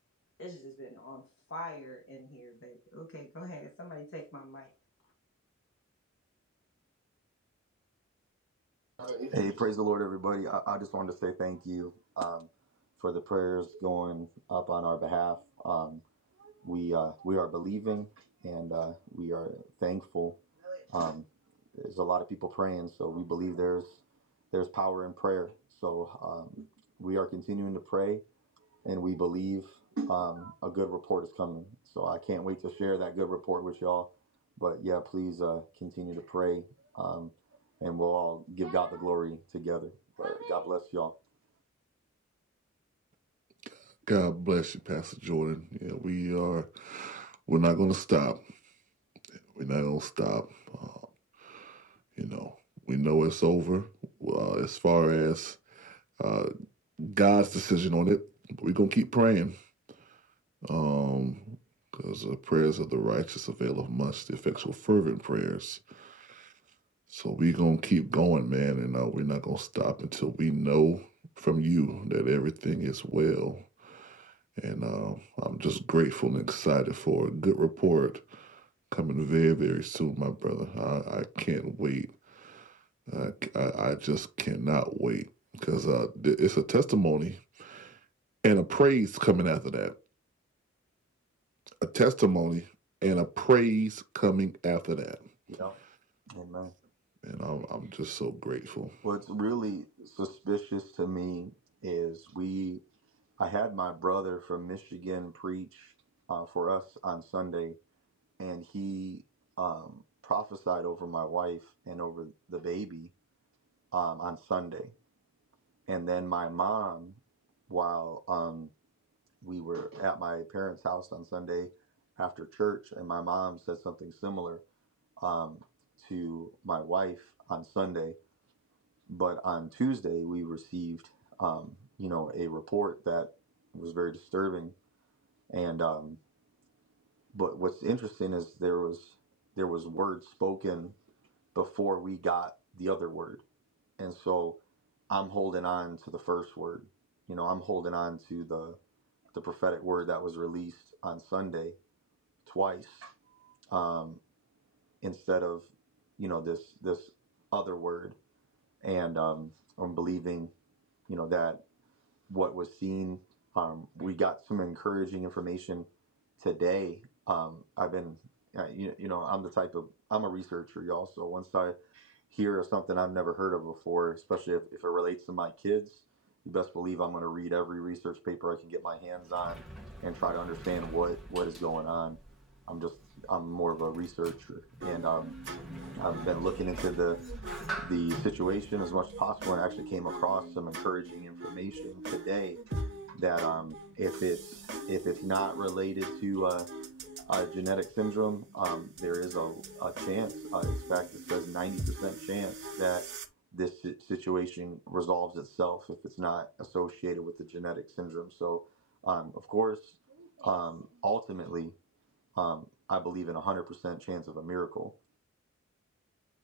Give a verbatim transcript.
It's just been on fire in here, baby. Okay, go ahead. Somebody take my mic. Hey, praise the Lord, everybody. I, I just wanted to say thank you um, for the prayers going up on our behalf. Um, we uh, we are believing, and uh, we are thankful. Um, there's a lot of people praying, so we believe there's there's power in prayer. So um, we are continuing to pray, and we believe um, a good report is coming. So I can't wait to share that good report with y'all. But yeah, please uh, continue to pray. Um, And we'll all give God the glory together. But God bless y'all. God bless you, Pastor Jordan. Yeah, we are. We're not going to stop. We're not going to stop. Uh, you know, we know it's over uh, as far as uh, God's decision on it. But we're going to keep praying. Um, because the prayers of the righteous avail of much, the effectual fervent prayers. So we're going to keep going, man, and uh, we're not going to stop until we know from you that everything is well. And uh, I'm just grateful and excited for a good report coming very, very soon, my brother. I, I can't wait. I, I, I just cannot wait because uh, it's a testimony and a praise coming after that. A testimony and a praise coming after that. Yeah. Amen. And I'm, I'm just so grateful. What's really suspicious to me is we, I had my brother from Michigan preach uh, for us on Sunday, and he um, prophesied over my wife and over the baby um, on Sunday. And then my mom, while um, we were at my parents' house on Sunday after church, and my mom said something similar Um, to my wife on Sunday, but on Tuesday we received, um, you know, a report that was very disturbing. And um, but what's interesting is there was there was words spoken before we got the other word, and so I'm holding on to the first word. You know, I'm holding on to the the prophetic word that was released on Sunday twice, um, instead of you know, this this other word. And um, I'm believing, you know, that what was seen, um, we got some encouraging information today. Um, I've been, uh, you, you know, I'm the type of, I'm a researcher, y'all. So once I hear of something I've never heard of before, especially if, if it relates to my kids, you best believe I'm going to read every research paper I can get my hands on and try to understand what, what is going on. I'm just, I'm more of a researcher, and um, I've been looking into the the situation as much as possible, and actually came across some encouraging information today that um, if it's if it's not related to uh, a genetic syndrome, um, there is a, a chance. Uh, in fact, it says ninety percent chance that this situation resolves itself if it's not associated with the genetic syndrome. So, um, of course, um, ultimately. Um, I believe in a one hundred percent chance of a miracle.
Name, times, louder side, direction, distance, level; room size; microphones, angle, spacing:
voice 1, 0.4-4.7, equal, 65° left, 1.9 m, -44 dB
voice 2, 9.0-11.9 12.2-12.5 13.0-16.0 16.4-20.3 20.6-21.2 21.7-24.0 24.5-25.5 25.8-26.7 27.0-28.2 28.8-34.1 34.6-36.6 36.9-37.3 37.8-39.9 40.2-41.1 95.5-95.8 96.3-96.7 99.0-101.5 101.8-102.8 103.4-105.9 106.3-107.7 108.4-109.2 109.6-113.1 113.9-114.9 115.9-117.1 117.7-118.7 119.4-121.7 122.2-124.6 125.2-125.6 126.0-128.1 129.1-131.0 131.4-133.3 133.7-134.7 135.5-136.2 137.3-139.1 139.6-140.9 141.6-143.4 144.0-144.5 145.1-146.8 147.3-148.8 149.4-151.7 152.5-153.1 153.7-154.1 155.0-155.6 156.2-157.1 157.5-158.1 158.8-159.5 159.8-160.5 161.1-161.6 162.3-163.2 163.5-165.8 166.4-167.0 167.3-168.2 168.5-176.0 176.5-179.6 180.0-182.2 182.7-182.9 183.3-185.3 185.9-187.2 187.8-192.6 193.1-196.7 197.3-203.0 203.5-208.6 209.0-211.7 212.3-214.9, right 4 dB, 80° right, 0.7 m, -33 dB
voice 3, 44.1-48.4 49.6-51.0 51.4-51.8 52.2-52.6 52.9-53.9 54.2-56.5 57.0-58.2 58.6-59.6 60.6-61.6 61.9-66.5 67.1-71.1 71.4-74.3 74.6-78.6 78.9-82.1 82.4-82.7 83.1-85.2 85.5-88.0 88.4-89.9 91.8-92.7 93.0-95.2 97.2-99.0, right 3 dB, 40° right, 0.6 m, -28 dB
Sliding door, 178.8-190.2, right 2 dB, ahead, 1.4 m, -46 dB
sound 1, 184.8-203.3, right 2 dB, 60° right, 1.5 m, -42 dB
8.9 x 3.2 x 3.9 m
head